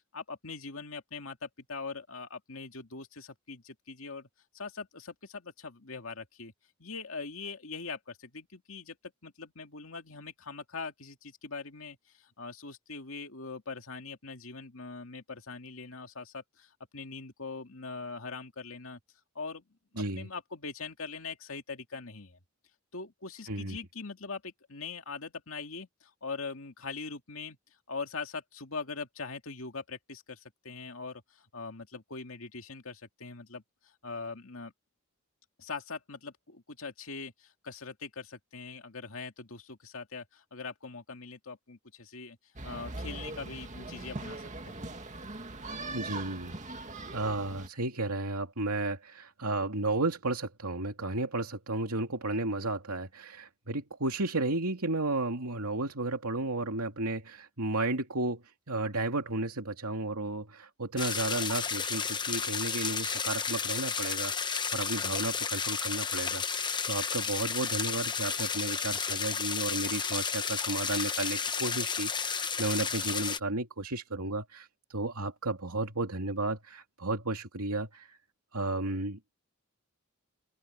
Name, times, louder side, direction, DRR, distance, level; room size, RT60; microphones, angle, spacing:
voice 1, 0.1-4.3 4.5-6.5 6.8-9.0 9.2-19.0 19.3-19.6 19.9-22.4 22.9-27.6 27.9-34.7 35.6-42.4 42.6-44.9, left 4 dB, 65° left, 2.4 m, -42 dB
voice 2, 20.0-20.3 23.5-23.8 45.9-46.5 47.1-78.2 78.5-79.2, right 2 dB, 85° right, 2.6 m, -33 dB
sound 1, 42.6-47.7, right 2 dB, 35° right, 2.2 m, -41 dB
sound 2, 61.0-73.4, left 6 dB, 20° left, 1.0 m, -32 dB
open air
head